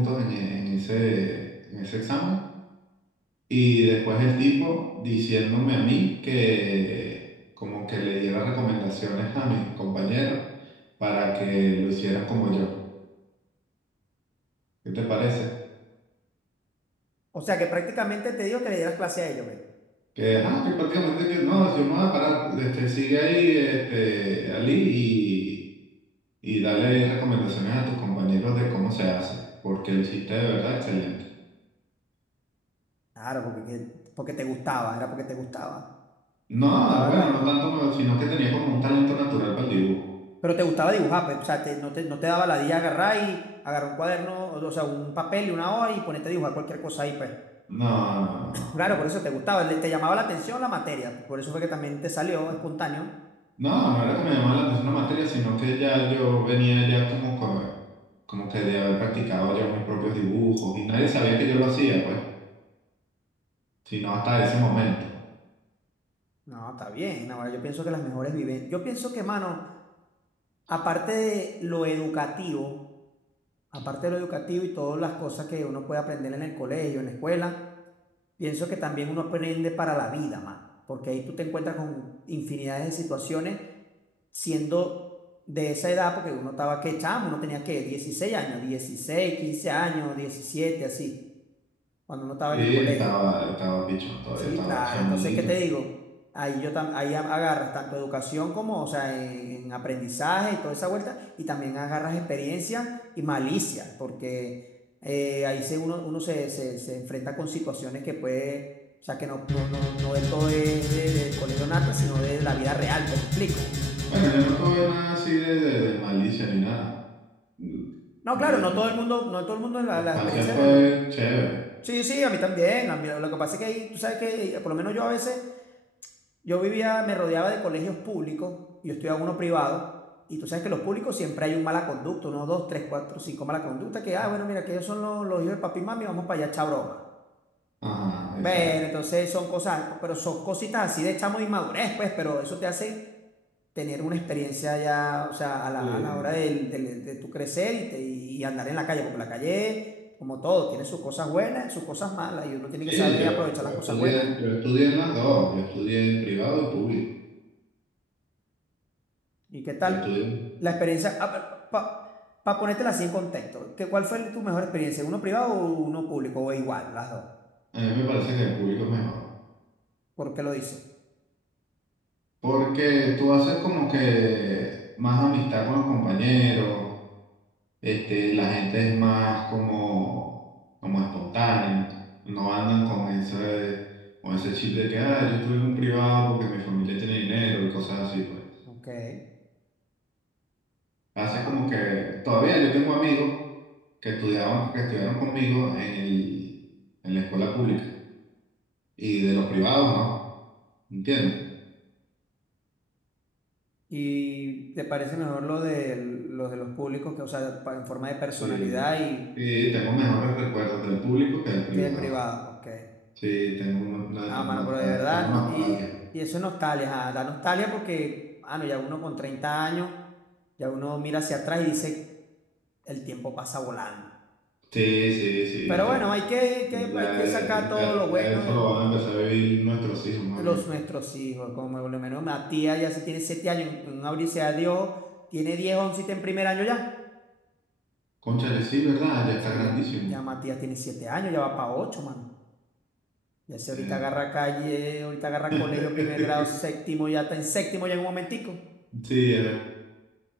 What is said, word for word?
en, en ese, en ese examen. Y después el tipo diciéndome a mí que como que le diera recomendaciones a mis compañeros para que lo hicieran como yo. ¿Qué te parece? O sea, que prácticamente te digo que le dieras clase a ellos, ¿ves? Que, ah, que prácticamente que no, si no vas a parar, este, sigue ahí, este, Ali, y, y dale recomendaciones a tus compañeros de cómo se hace, porque lo hiciste de verdad excelente. Claro, porque, porque te gustaba, era porque te gustaba. Te No, gustaba bueno, no la- tanto, no, sino que tenía como un talento natural para el dibujo. Pero te gustaba dibujar, pues, o sea, te- no, te, no te daba la día agarrar y agarrar un cuaderno, o sea, un papel y una hoja y ponerte a dibujar cualquier cosa ahí, pues. No, no, no. Claro, por eso te gustaba, le- te llamaba la atención la materia, por eso fue que también te salió espontáneo. No, no era que me llamaba la atención la materia, sino que ya yo venía ya como, co- como que de haber practicado ya mis propios dibujos y nadie sabía que yo lo hacía, pues, sino hasta ese momento. No, está bien, ahora yo pienso que las mejores viven. Yo pienso que, mano, aparte de lo educativo, aparte de lo educativo y todas las cosas que uno puede aprender en el colegio, en la escuela, pienso que también uno aprende para la vida, mano, porque ahí tú te encuentras con infinidades de situaciones siendo de esa edad, porque uno estaba que chamo, uno tenía que dieciséis años, dieciséis, quince años, diecisiete, así, cuando uno estaba en el Sí, colegio. estaba, estaba pichón, todavía Sí, estaba claro. Entonces, ¿qué te chamito. digo? Ahí, yo, tam- ahí agarras tanto educación como, o sea, en, en aprendizaje y toda esa vuelta, y también agarras experiencia y malicia, porque eh, ahí se, uno, uno se, se- se enfrenta con situaciones que puede, o sea, que no, no, no, no del todo es de, de colegio nata, sino de la vida real, ¿te explico? Bueno, yo no tuve nada así de, de- de malicia ni nada. No, claro, no todo el De, mundo, no todo el mundo la, la la infancia experiencia fue chévere. Sí, sí, a mí también. A mí, lo que pasa es que ahí, tú sabes que, por lo menos yo a veces, yo vivía, me rodeaba de colegios públicos, y yo estudiaba uno privado, y tú sabes que los públicos siempre hay un mala conducta, uno, dos, tres, cuatro, cinco mala conducta, que, ah, bueno, mira, que ellos son los, los hijos de papi y mami, vamos para allá, echa broma. Ajá, Ver, exacto. entonces son cosas, pero son cositas así de chamo de inmadurez, pues, pero eso te hace tener una experiencia ya, o sea, a la, a la hora Sí. de, de, de tu crecer y, te- y andar en la calle, porque la calle, como todo, tiene sus cosas buenas y sus cosas malas, y uno tiene que Sí, saber yo, aprovechar las yo cosas buenas. estudié, yo estudié en las dos, yo estudié en privado y público. ¿Y qué Yo tal estudié, la experiencia? Para ponértela así en contexto, ¿qué, ¿cuál fue tu mejor experiencia? ¿Uno privado o uno público? ¿O igual, las dos? a mí me parece que el público es mejor. ¿Por qué lo dices? Porque tú haces como que más amistad con los compañeros, este, la gente es más como, como espontánea, no andan con ese, con ese chip de que, ah, yo estuve en un privado porque mi familia tiene dinero y cosas así, pues. Ok. Hace como Ah, que, todavía yo tengo amigos que estudiaban, que estudiaron conmigo en el, en la escuela pública y de los privados, ¿no? ¿Entiendes? ¿y te parece mejor lo de los de los públicos, que, o sea, pa- en forma de personalidad Sí, y y tengo mejores recuerdos del público que del que de privado. privado? Ok. Sí, tengo una, Ah, mano, pero de una- tengo verdad, no- nostalgia. y, y eso es nostalgia, ah, da nostalgia porque, ah, no, ya uno con treinta años, ya uno mira hacia atrás y dice, el tiempo pasa volando. Sí, sí, sí, Pero bueno, hay ya, que, que- hay que sacar ya, todo lo ya, ya bueno eso lo van a empezar a vivir nuestros hijos más los bien. nuestros hijos, como por lo menos Matías ya se tiene siete años, en un abrir sea Dios, tiene diez once y está en primer año ya. Cónchale, sí, ¿verdad? Ya está Sí, grandísimo. ya Matías tiene siete años, ya va para ocho, mano. Ya se ahorita Eh, agarra calle, ahorita agarra colegio, primer grado, séptimo, ya está en séptimo ya en un momentico. sí, eh,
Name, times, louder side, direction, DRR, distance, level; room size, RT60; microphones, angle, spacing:
voice 1, 0.0-2.5 3.5-7.2 7.6-10.4 11.0-12.7 14.8-15.5 20.2-25.6 26.4-31.2 36.5-40.1 47.7-48.9 53.6-57.7 58.3-62.2 63.9-65.1 73.7-73.8 92.5-95.5 114.1-116.9 117.6-117.9 118.3-118.8 119.9-121.6 137.8-138.7 145.8-146.3 152.8-157.1 159.8-160.4 167.7-169.2 172.4-176.9 177.8-180.4 180.8-181.9 182.3-183.8 184.2-188.4 191.2-193.3 194.0-196.5 197.0-197.9 199.0-200.1 200.9-201.4 208.4-208.8 209.4-212.1 213.2-215.9 224.7-226.0 226.7-230.6 238.2-240.2 243.7-244.1 245.5-246.5 248.9-249.5, right 1 dB, 45° right, -3 dB, 1.3 m, -24 dB
voice 2, 17.3-19.6 33.2-33.8 34.2-35.8 36.7-37.5 40.4-43.4 43.6-47.3 48.7-53.1 66.5-69.6 70.7-72.8 73.7-77.5 78.4-80.6 80.9-83.6 84.3-84.9 85.5-91.1 92.1-93.1 94.4-95.9 96.3-102.9 103.2-104.5 105.0-108.6 109.0-113.6 118.2-120.9 121.8-125.4 126.4-128.6 128.8-129.8 130.3-137.0 138.4-143.0 143.8-149.8 150.2-154.3 159.5-160.1 160.6-161.4 161.7-161.9 162.5-167.2 170.2-170.8 188.7-189.2 191.4-191.6 203.9-209.2 211.8-212.8 214.3-215.9 216.1-218.1 218.4-219.9 220.6-221.9 222.9-224.1 225.7-229.0 230.4-234.9 235.3-236.8 239.5-239.8 240.0-242.2 243.5-248.6, equal, 10° left, 4 dB, 0.5 m, -28 dB
sound 1, 109.5-115.0, left 1 dB, 80° left, 1.8 m, -27 dB
6.2 x 5.4 x 3.0 m, 1.1 s
head